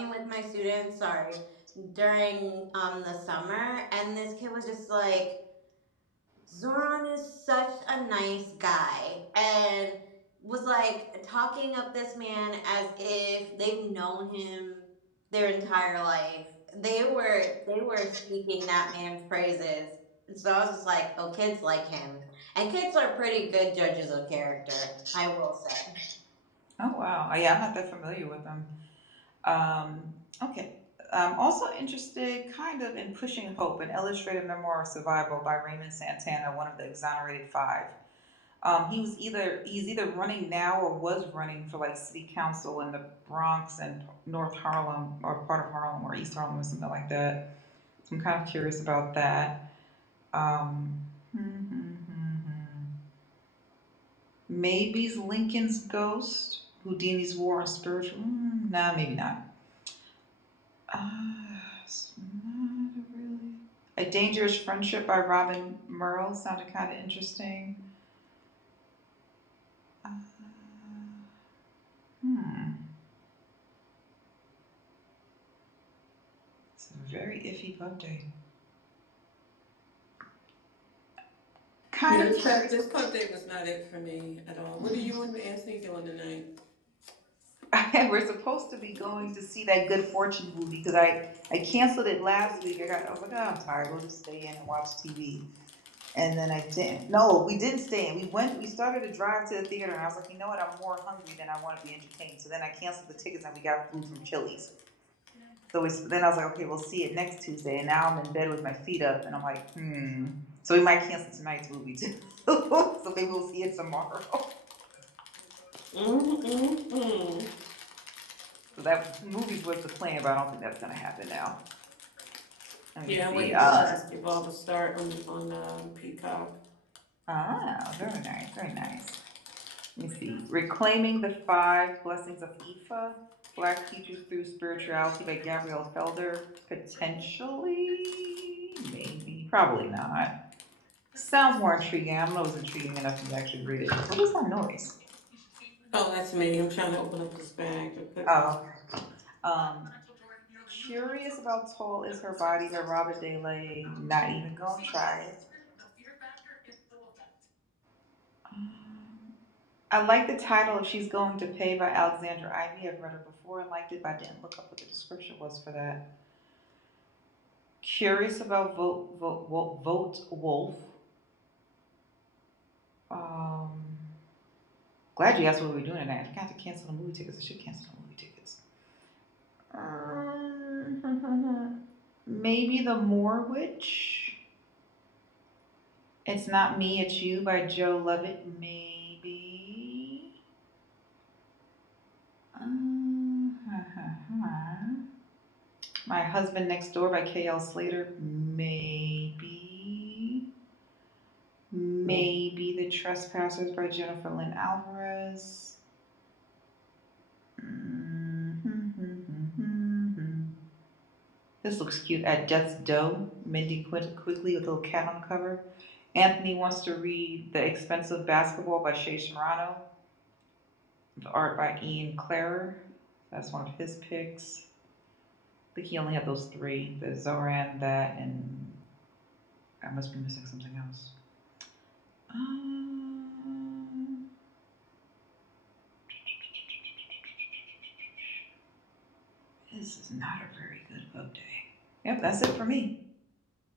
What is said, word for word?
with my students, sorry, during um, the summer, and this kid was just like, Zoran is such a nice guy, and was like talking up this man as if they've known him their entire life. They were they were speaking that man's praises. So I was just like, oh, kids like him. And kids are pretty good judges of character, I will say. Oh, wow. Oh, yeah, I'm not that familiar with them. Um, okay. I'm also interested kind of in Pushing Hope, an illustrated memoir of survival by Raymond Santana, one of the exonerated five. Um, he was either he's either running now or was running for like city council in the Bronx and North Harlem, or part of Harlem, or East Harlem, or something like that. So I'm kind of curious about that. Um, maybe's Lincoln's Ghost, Houdini's War on Spiritual. Mm, nah, maybe not. Uh, it's not really. A Dangerous Friendship by Robin Merle sounded kind of interesting. Uh, hmm. It's a very iffy book day. Kind of yeah, this pub date was not it for me at all. What are you and Anthony doing tonight? We're supposed to be going to see that Good Fortune movie because I, I canceled it last week. I got I was like, oh, I'm tired. We'll just stay in and watch T V. And then I didn't. No, we didn't stay in. We went. We started to drive to the theater, and I was like, you know what? I'm more hungry than I want to be entertained. So then I canceled the tickets, and we got food from Chili's. So we, then I was like, okay, we'll see it next Tuesday. And now I'm in bed with my feet up, and I'm like, hmm. So we might cancel tonight's movie too. So maybe we'll see it tomorrow. Mm-hmm. So that movie was the plan, but I don't think that's gonna happen now. Yeah, I'm waiting for basketball to start on on uh, Peacock. Ah, very nice, very nice. Let me see. Reclaiming the Five Blessings of Ifa, Black Teachers Through Spirituality by Gabrielle Felder. Potentially, maybe, probably not. Sounds more intriguing. I don't know if it's intriguing enough to actually read it. What is that noise? Oh, that's me. I'm trying to open up this bag. Oh. Um, Curious About Tall Is Her Body by Robert DeLay. Not even gonna try it. Um, I like the title of She's Going to Pay by Alexandra Ivy. I've read her before and liked it, but I didn't look up what the description was for that. Curious About Vote, Vote, Vote, Vote Wolf. Um, glad you asked what we were doing tonight. I forgot to cancel the movie tickets. I should cancel the movie tickets. Um, maybe The Moor Witch. It's Not Me, It's You by Joe Lovett. Maybe. Um, My Husband Next Door by K L Slater. Maybe. Maybe The Trespassers by Jennifer Lynn Alvarez. Mm-hmm. This looks cute. At Death's Door, Mindy Quigley with a little cat on the cover. Anthony wants to read The Expensive Basketball by Shea Serrano. The art by Ian Clarer. That's one of his picks. I think he only had those three. The Zoran, that, and I must be missing something else. Um, this is not a very good book day. Yep, that's it for me.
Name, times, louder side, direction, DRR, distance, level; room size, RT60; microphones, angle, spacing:
voice 1, 0.0-1.4 1.8-5.2 6.5-10.0 10.4-11.0 11.2-14.8 15.3-16.4 16.7-19.9 20.4-25.9, right 3 dB, 55° right, 3 dB, 0.7 m, -30 dB
voice 2, 24.7-25.2 25.7-26.1 26.8-28.6 29.4-30.1 30.4-30.6 31.1-37.8 38.6-43.0 43.3-44.0 44.3-47.3 48.1-49.5 50.3-51.0 51.3-52.9 54.5-56.6 56.8-59.3 60.9-63.6 64.0-67.7 70.0-71.2 72.2-72.8 76.9-78.2 81.9-82.7 84.8-85.1 87.7-91.2 91.5-95.4 96.1-103.0 103.4-104.7 105.7-110.3 110.6-112.1 112.5-114.4 118.8-121.5 123.0-123.9 127.3-129.0 130.0-133.1 133.6-136.4 136.7-140.3 141.2-144.9 148.3-149.0 149.4-149.9 150.7-155.3 158.5-159.2 159.9-163.2 163.4-164.5 164.9-166.0 167.8-170.0 170.3-170.7 173.1-174.0 175.2-177.9 178.2-178.5 179.7-181.7 182.3-184.3 186.3-190.3 192.6-195.0 196.1-200.4 201.7-205.7 207.6-210.5 211.6-219.8 221.2-222.7 223.3-224.6 225.8-228.7 229.8-231.1 232.3-234.2 236.1-236.8 237.1-237.6 238.0-238.4 239.7-241.6 242.0-242.8, right 1 dB, 10° right, 2 dB, 0.5 m, -31 dB
voice 3, 82.1-86.4 92.5-92.7 93.1-93.5 93.8-93.9 94.3-94.5 96.0-96.1 105.3-105.5 110.2-110.3 115.3-117.9 118.2-118.5 119.5-119.6 121.2-121.6 122.2-122.3 122.6-122.8 123.0-124.0 124.2-126.5 127.8-128.0 128.8-129.1 129.5-130.5 133.5-133.7 134.7-134.9 137.1-137.3 138.8-138.9 143.0-143.3 145.3-148.5 149.6-149.7 150.2-150.9 152.1-152.2 153.8-154.0 154.8-154.9 155.5-156.6 157.0-157.1, left 2 dB, 65° left, 3 dB, 0.6 m, -33 dB
3.3 x 2.6 x 3.7 m, 0.72 s
head